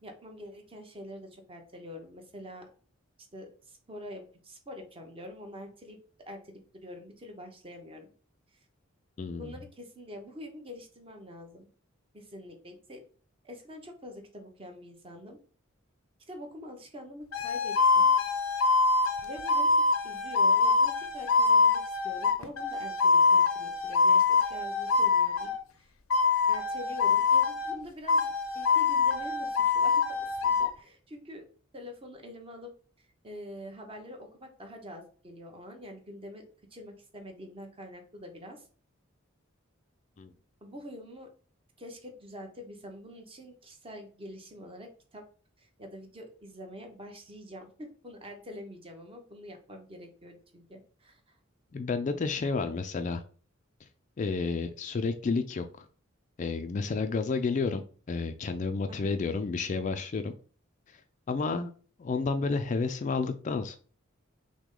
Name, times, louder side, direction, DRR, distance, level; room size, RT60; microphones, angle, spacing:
voice 1, 0.0-2.7 3.3-6.0 6.2-8.1 8.5-8.6 9.4-11.7 12.1-13.0 13.4-15.4 16.3-18.1 19.2-25.5 26.5-31.5 31.7-36.5 36.7-38.7 40.6-41.3 41.8-45.2 45.6-51.4 58.9-59.2, left 1 dB, 25° right, 3 dB, 0.9 m, -45 dB
voice 2, 9.2-9.5 40.2-40.3 51.7-53.2 54.2-55.9 56.4-60.3 60.9-61.0 61.3-61.7 62.0-63.8, left 4 dB, 35° left, 8 dB, 0.3 m, -31 dB
sound 1, 17.3-25.6 26.1-27.8 28.1-30.7, left 4 dB, 85° left, 0.6 m, -25 dB
5.9 x 2.2 x 3.7 m, 0.40 s
head